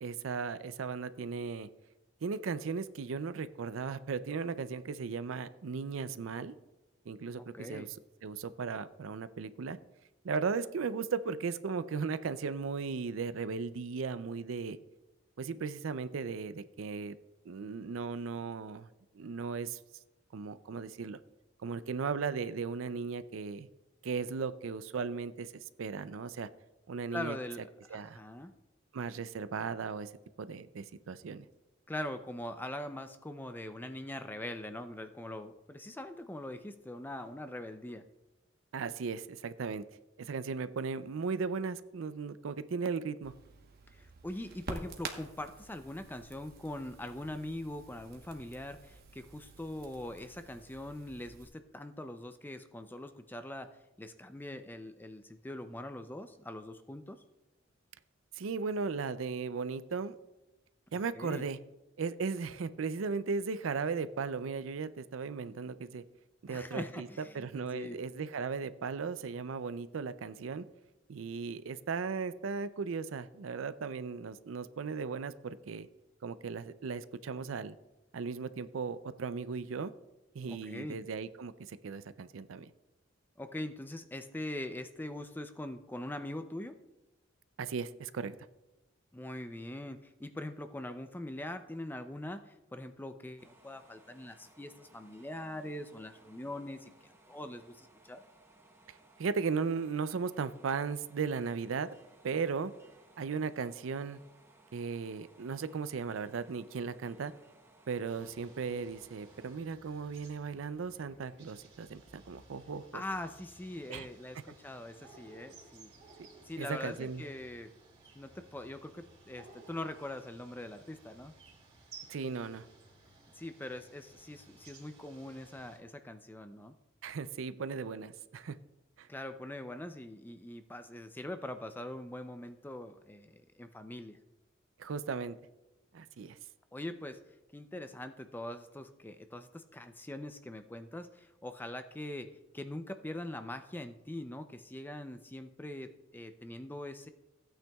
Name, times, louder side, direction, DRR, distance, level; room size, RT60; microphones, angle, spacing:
voice 1, 0.0-1.7 2.2-6.5 7.1-7.9 8.2-9.8 10.2-14.8 15.4-17.2 17.5-18.9 19.1-19.8 20.3-21.2 21.6-23.7 24.0-25.5 25.8-26.5 26.9-27.4 27.9-28.2 28.9-30.1 30.4-31.4 38.7-39.8 40.2-43.3 58.3-60.2 60.9-61.6 62.0-66.0 66.4-67.1 67.3-70.6 71.1-75.9 76.2-77.8 78.1-79.9 80.3-82.7 87.6-88.4 98.9-101.9 102.2-102.7 103.2-104.2 104.7-107.3 107.9-113.0 113.9-114.1 114.3-114.4 116.6-117.2 122.1-122.7 127.0-128.6 129.0-129.1 134.8-135.4 135.9-136.4, right 5 dB, 85° right, 14 dB, 0.5 m, -36 dB
voice 2, 7.4-7.9 27.1-28.5 31.9-38.0 43.9-53.7 54.0-57.2 61.2-61.4 66.5-68.0 80.5-81.0 83.4-86.8 89.1-96.9 97.3-98.2 112.9-115.9 116.4-117.7 118.1-121.3 123.3-126.7 129.1-134.2 136.7-137.2 137.5-147.1, left 1 dB, 10° left, 9 dB, 0.4 m, -42 dB
Crackle, 43.2-51.5, right 3 dB, 55° right, 1.2 m, -48 dB
sound 1, 93.4-109.6, right 2 dB, 15° right, 0.9 m, -62 dB
sound 2, 108.0-125.8, right 3 dB, 35° right, 2.5 m, -58 dB
16.0 x 8.9 x 2.3 m, 1.0 s
head